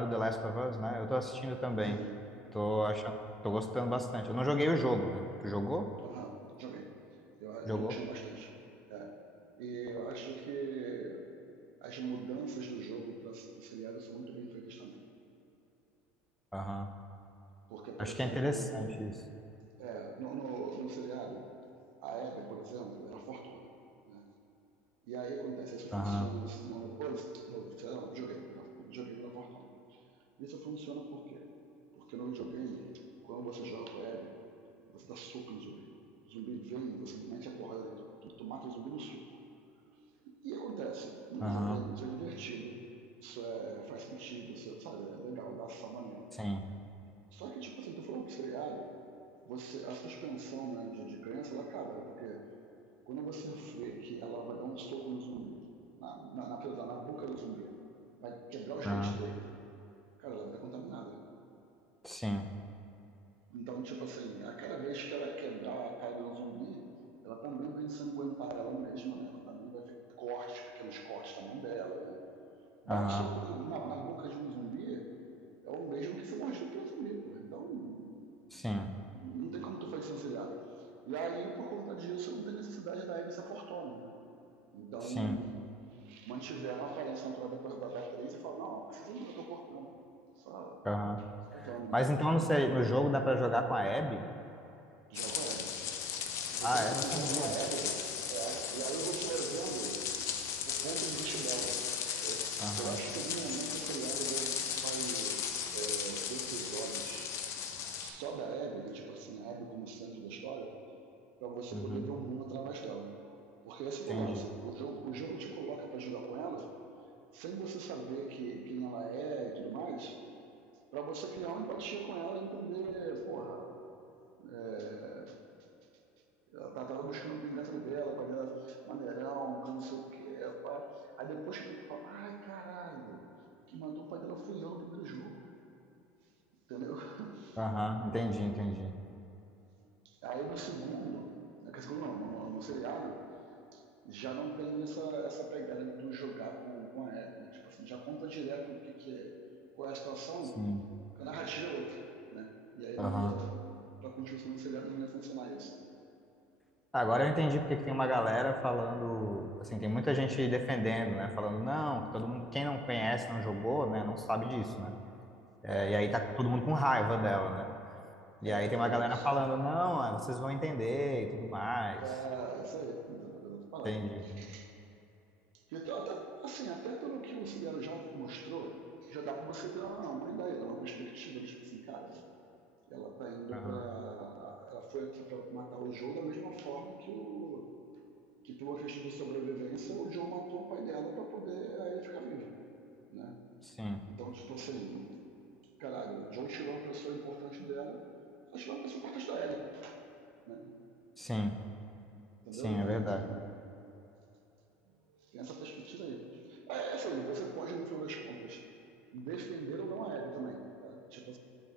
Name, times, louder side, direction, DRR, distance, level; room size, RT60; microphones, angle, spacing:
voice 1, 0.0-2.0 2.5-3.2 3.4-5.9 7.6-7.9 16.5-16.9 18.0-19.1 25.9-26.3 41.4-41.8 46.4-46.6 58.8-59.1 62.0-62.4 72.9-73.2 78.5-78.9 85.1-85.4 90.8-91.2 91.6-94.2 96.6-97.5 102.6-103.0 111.7-112.1 114.1-114.4 137.6-138.9 150.6-150.8 153.0-153.4 156.9-164.9 165.6-167.7 168.4-172.0 173.8-174.5 183.5-183.8 193.8-194.0 201.2-201.6 202.6-203.2, equal, 5° left, 5 dB, 0.5 m, -32 dB
voice 2, 1.8-2.2 6.0-6.9 7.4-8.6 8.9-9.2 9.6-11.2 11.8-15.0 17.7-18.8 19.8-21.4 22.0-23.7 24.1-24.2 25.0-30.0 30.4-31.5 31.9-34.4 34.9-35.9 36.3-39.2 40.2-42.8 43.2-46.2 47.3-48.9 49.5-52.4 53.1-55.6 56.0-57.7 58.2-59.4 60.2-61.3 63.5-66.8 67.2-72.2 72.8-75.1 75.6-78.1 79.1-80.6 81.0-84.1 84.7-85.6 86.0-89.9 90.4-90.8 91.5-92.0 95.1-100.1 100.7-101.8 102.2-105.4 105.7-107.3 108.0-110.7 111.4-113.4 113.6-116.7 117.3-120.2 120.9-123.8 124.4-125.4 126.5-133.2 133.7-135.4 136.7-137.6 140.0-141.3 141.6-143.3 143.7-149.4 149.8-150.6 151.2-153.5 154.0-155.9 165.1-165.2 165.7-166.0 168.4-169.3 172.0-174.7 175.7-182.2 182.9-187.7 188.4-192.5 193.1-193.4 194.1-195.1 195.8-198.0 198.5-200.0 200.5-200.8 202.4-203.4 205.1-208.7 209.1-211.4, right 5 dB, 75° right, 5 dB, 0.6 m, -41 dB
sound 1, 95.1-108.1, left 7 dB, 55° left, 0.6 m, -37 dB
7.5 x 4.1 x 4.1 m, 2.8 s
hypercardioid pair, 85°, 6 cm